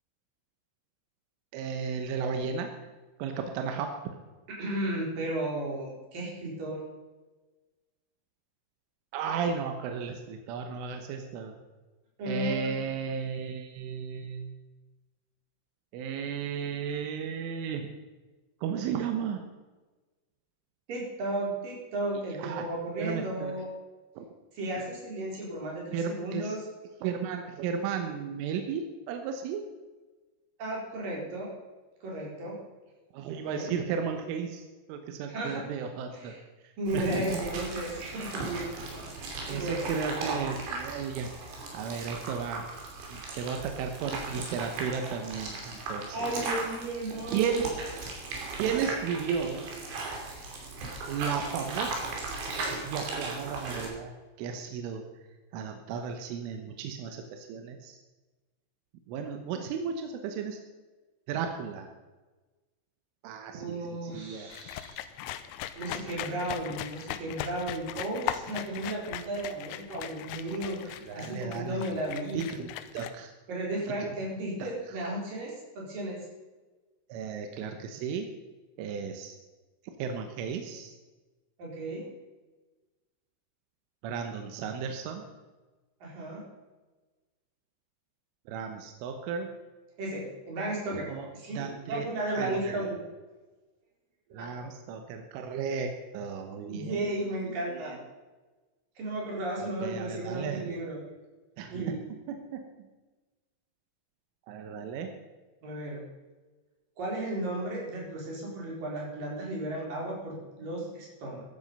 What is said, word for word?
Eh, el de la ballena, con el Capitán Ahab. Pero, ¿qué escritor? Ay, no me acuerdo el escritor, no me hagas esto. Eh... Eh... ¿Cómo se llama? TikTok, TikTok, el Ya, tiempo va espérame, espérame. corriendo. Si haces silencio por más de tres Germ- es segundos, Germán, Germán Melville, algo así. ah, correcto, correcto. Ay, iba a decir Germán Hayes, pero que es actor de Otto. Ni idea de quién es ese. Ese creo que es ella. A ver, ahí te va. Te voy a atacar por literatura también. Ay, Entonces, Dios mío, ¿quién, no. quién escribió la famosa y aclamada novela que ha sido adaptada al cine en muchísimas ocasiones? Bueno, bu- sí, muchas ocasiones. Drácula. Fácil, sencilla. Uf, no sé qué es Rowling, no sé qué es Rowling. Oh, es una película pintada de la misma, hace Dale, poquito me la dale. vi. TikTok. Pero es de Frank, eh, TikTok. dijiste, ¿me das opciones? Opciones. Eh, claro que sí. Es Herman Hayes, Ok, Brandon Sanderson, ajá. Bram Stoker Ese, Bram Stoker. o Sí, no, Dante porque hablo con ese nombre. Alighieri. Bram Stoker, correcto. Muy bien, Yay, me muy encanta. bien. Que no me acordaba su Ok, nombre, a pero ver, sí conozco el dale. libro. Dime, A ver, dale. a ver. ¿Cuál es el nombre del proceso por el cual las plantas liberan agua por los estomas?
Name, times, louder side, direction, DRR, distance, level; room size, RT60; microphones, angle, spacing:
voice 1, 1.5-2.9 3.2-4.0 9.1-11.6 12.3-14.6 15.9-17.9 18.6-19.5 22.4-22.7 23.0-23.6 24.2-24.3 25.9-26.6 27.0-29.7 33.1-36.4 36.6-37.4 39.5-41.3 41.7-42.7 43.1-46.2 47.3-47.7 48.6-49.6 51.1-52.2 52.9-55.0 55.5-58.0 59.1-60.6 61.3-61.9 63.2-64.5 71.0-71.8 72.4-73.3 74.6-75.1 77.1-78.3 78.8-79.4 80.0-81.0 84.0-85.3 88.5-89.5 91.1-92.1 92.4-92.9 94.3-97.1 97.5-98.0 99.6-100.8 101.6-102.0 102.3-102.7 104.5-105.1, right 6 dB, 80° right, 5 dB, 3.6 m, -34 dB
voice 2, 4.5-6.8 12.2-12.7 20.9-23.7 24.6-26.6 30.6-31.5 32.0-32.6 33.4-33.7 35.3-35.6 36.1-36.4 36.8-39.0 39.5-39.9 46.1-47.7 63.5-65.1 65.8-72.5 73.5-76.2 81.6-82.0 86.0-86.4 90.0-93.0 94.3-94.5 96.7-98.0 99.0-101.0 101.7-102.0 105.6-106.0 107.0-111.4, right 1 dB, 45° right, -3 dB, 5.4 m, -34 dB
sound 1, 36.9-53.9, right 3 dB, 65° right, 5.1 m, -37 dB
sound 2, 64.5-73.1, left 12 dB, 80° left, 3.0 m, -39 dB
15.0 x 11.5 x 5.4 m, 1.2 s
omnidirectional pair, 5.6 m